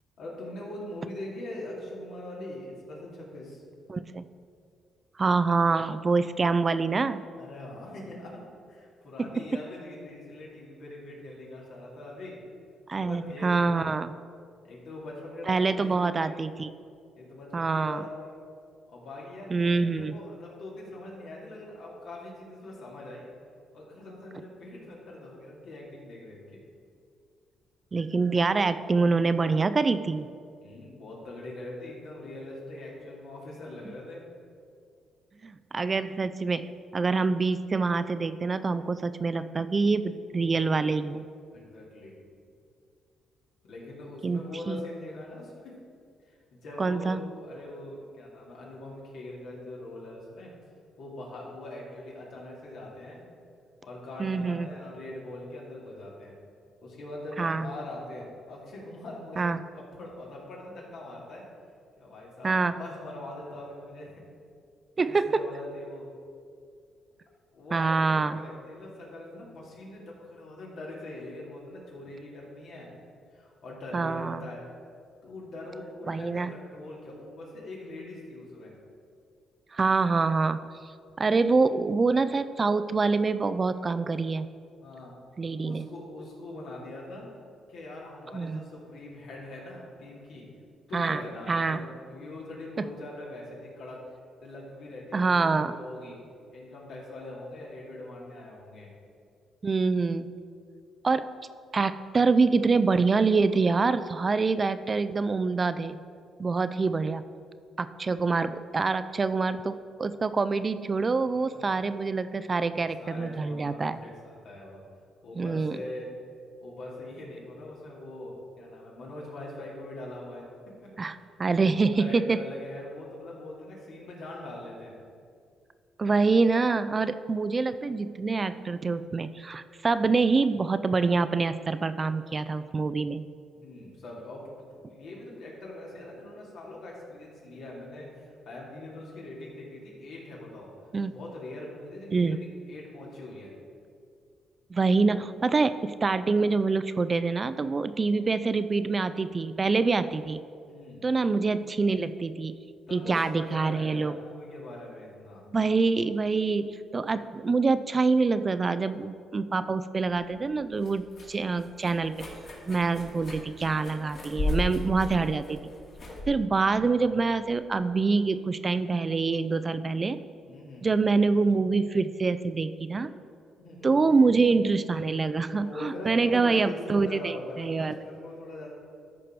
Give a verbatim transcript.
अरे तुमने वो मूवी देखी है अक्षय कुमार वाली कसम छब्बीस? कौन से? हाँ हाँ, वो स्कैम वाली ना। अरे हाँ यार, पुरानी याद है लेकिन इसलिए टीवी पे रिपीट टेलीकास्ट आ रहा था अभी। पूरा अरे क्लियर हो हाँ गया। हाँ, एक तो वो बचपन के टाइम पहले तो की बहुत स्टोरी। आती थी। एक तो बचपन की याद आ हाँ। गई। और बाकी यार हम्म मूवी हम्म। देखो तब तो उतनी समझ नहीं आई थी, लेकिन अब काफी चीजें उसमें समझ आई। और कसम से मेरे पेट में दर्द हो गया उनकी एक्टिंग देख देख के। लेकिन यार एक्टिंग उन्होंने बढ़िया करी थी। हम्म बहुत तगड़ी कर रही थी, एकदम रियलिस्टिक एक्चुअल में ऑफिसर लग रहे थे। अगर सच में, अगर हम बीच से वहां से देखते ना तो हमको सच में लगता कि ये रियल वाले ही हैं। Exactly exactly। लेकिन उसमें लेकिन वो वाला थी। सीन देखा ना उसमें जब कौन सा? वो, अरे वो क्या नाम है, अनुपम खेर का जो रोल है उसमें, वो बाहर वो एक्चुअली अचानक से जाते हैं और कार्ड हम्म हम्म। दिखाते हैं और रेड बोल के अंदर घुस जाते हैं। उसके बाद जब वो हाँ बाहर आते हैं, अक्षय कुमार को ऐसे हाँ थप्पड़ थप्पड़ से धक्का मारता है क्या भाई साहब, हाँ। बस मरवा देता अभी मुझे तीसरे वाला थे वो। वो एक्टिंग अच्छी हाँ लगती है जब शकल से ना पसीने जब खड़े होते हैं डर से, लेकिन बोलते हैं ना चोरी भी करनी है और डर भी हाँ। लगता है। तो वो डर वो पूरा वही ऐसे ना। कंट्रोल किया, ऊपर से एक लेडीज थी उसमें। हाँ हाँ हाँ। अरे वो वो ना शायद साउथ वाले में बहु- बहुत काम करी है हाँ, लेडी ने। उसको उसको बना दिया था कि यार हमारी जो हाँ सुप्रीम हेड है ना टीम की, तुम हाँ रहना हाँ। एकदम, क्योंकि वो थोड़ी बोलचाल में वैसे थी कड़क, तो लग भी रहती थी कि हाँ वो होगी, इनकम टैक्स वाले होंगे या रेड वेड मारने आए होंगे। हम्म हम्म। और एक्टर भी कितने बढ़िया लिए थे यार, हर एक एक्टर एकदम उम्दा थे। बहुत ही बढ़िया। अक्षय कुमार को यार, अक्षय कुमार तो उसका कॉमेडी छोड़ो, वो सारे मुझे लगता है सारे कैरेक्टर में सारे ढल जगहों जाता है। फिट आता है वो। ऊपर से हम्म। ऊपर से ये देखो ना उसमें वो क्या नाम है, मनोज वाजपेयी को भी डाला हुआ है अरे वो करेक्टर अलग है यार, वो तो मतलब बोलते हैं ना सीन में जान डाल लेते हैं। वही ना। और मुझे लगता है जितने एक्टर थे उसमें, सब ने ही बहुत बढ़िया अपने स्तर पर काम किया था उस मूवी में। हम्म सब और तो ये भी तो एक्टर वैसे है ना जिन्होंने सालों का एक्सपीरियंस लिया है। मैंने आईएमडीबी पे उसकी रेटिंग देखी थी, एट है बताओ। हम्म। बहुत रेयर मूवी थी जिनकी ल- रेटिंग एट पहुंची हुई है। वही ना। पता है स्टार्टिंग में जब हम लोग छोटे थे ना तो वो टीवी पे ऐसे रिपीट में आती थी, पहले भी आती थी। हम्म तो ना मुझे अच्छी नहीं लगती थी। ये तब क्या किसको पता दिखा रहे हैं रहेगा लोग। मूवी के बारे में इतना। वही वही तो अ, मुझे अच्छा ही नहीं लगता था जब पापा उस पे लगाते थे ना तो वो च- चैनल पे। मैं बोलती थी क्या लगा दिए, मैं वहां से हट जाती थी। फिर बाद में जब मैं ऐसे अभी के कुछ टाइम पहले ही, एक दो साल पहले, हम्म जब मैंने वो मूवी फिर से ऐसे देखी ना तो मुझे इंटरेस्ट आने लगा वो फिर मैंने कहा भाई थोड़ा अब तो मुझे एक्सप्लोर करा देखना होगा ना ही वाला है। बचपन में वो थोड़ा ज्यादा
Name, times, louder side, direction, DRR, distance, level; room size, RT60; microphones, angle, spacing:
voice 1, 0.2-3.6 7.3-8.4 8.7-12.4 13.0-14.0 14.6-16.3 17.2-18.1 18.9-23.3 23.7-26.6 30.6-34.2 41.5-42.2 43.6-45.7 46.2-50.5 51.0-53.2 53.8-56.3 56.8-61.4 62.0-64.1 65.1-66.0 67.5-72.9 73.3-74.6 75.2-78.7 84.8-85.1 85.6-87.3 87.7-90.4 90.9-94.0 94.4-96.2 96.5-98.9 111.2-111.7 113.0-114.8 115.2-116.1 116.6-121.2 121.5-125.0 133.5-140.7 141.1-143.5 150.7-151.0 152.9-155.5 170.4-170.9 173.6-174.0 175.6-178.7, left 1 dB, 70° left, -3 dB, 2.5 m, -42 dB
voice 2, 3.9-4.2 5.2-7.2 9.2-9.3 12.9-14.1 15.5-16.7 17.5-18.0 19.5-20.2 27.9-30.3 35.4-41.3 44.2-44.8 46.8-47.2 54.2-54.7 57.4-57.7 59.4-59.6 62.4-62.8 65.0-65.4 67.7-68.4 73.9-74.5 76.1-76.5 79.7-80.6 81.2-84.5 85.4-85.8 88.3-88.6 90.9-91.2 91.5-91.8 92.8-92.9 95.1-95.8 99.6-100.4 101.0-101.3 101.7-106.0 106.4-107.2 107.8-114.0 115.4-115.8 121.0-122.4 126.0-133.3 140.9-141.1 142.1-142.4 144.7-150.4 151.0-152.6 152.9-154.2 155.5-162.2 162.7-165.7 166.3-170.2 170.8-173.1 173.8-177.9, right 4 dB, 35° right, 12 dB, 0.3 m, -26 dB
sound 1, 160.1-167.8, left 2 dB, 50° left, 2.4 m, -36 dB
13.0 x 4.7 x 4.6 m, 2.3 s
cardioid pair, 90°, 0 cm